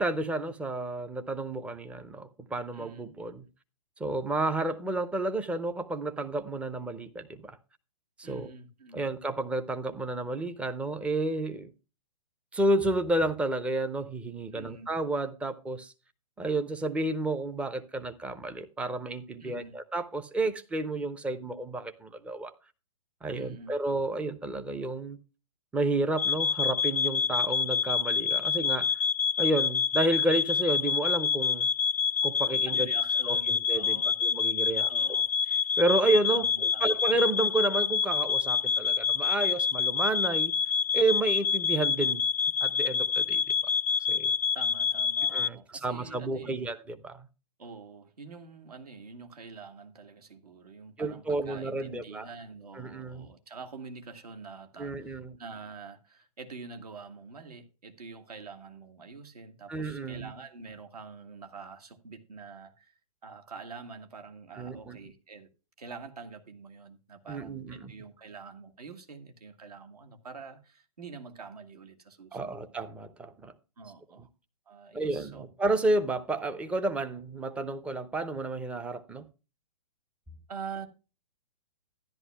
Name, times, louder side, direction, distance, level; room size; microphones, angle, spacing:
voice 1, 0.0-3.4 4.0-7.6 8.2-8.5 8.9-11.7 12.5-15.9 16.4-22.5 23.2-25.2 25.7-28.9 29.4-31.7 32.2-32.9 33.2-34.9 35.8-36.5 36.8-40.5 40.9-42.2 42.6-43.4 44.1-44.3 45.3-47.3 51.0-52.3 52.8-53.3 54.8-55.4 59.7-60.3 64.6-65.0 67.3-67.9 72.3-73.5 74.9-79.3, right 2 dB, 5° right, 0.6 m, -31 dB
voice 2, 8.2-9.1 14.5-14.9 19.4-19.8 23.3-23.7 32.7-34.2 34.9-35.3 36.3-37.0 44.5-46.7 47.6-62.9 63.2-65.5 65.8-72.6 73.8-74.3 74.7-75.5 80.5-80.9, right 5 dB, 70° right, 1.9 m, -46 dB
sound 1, 26.2-45.5, left 6 dB, 65° left, 0.4 m, -27 dB
13.5 x 11.0 x 2.3 m
figure-of-eight pair, 125°, 20 cm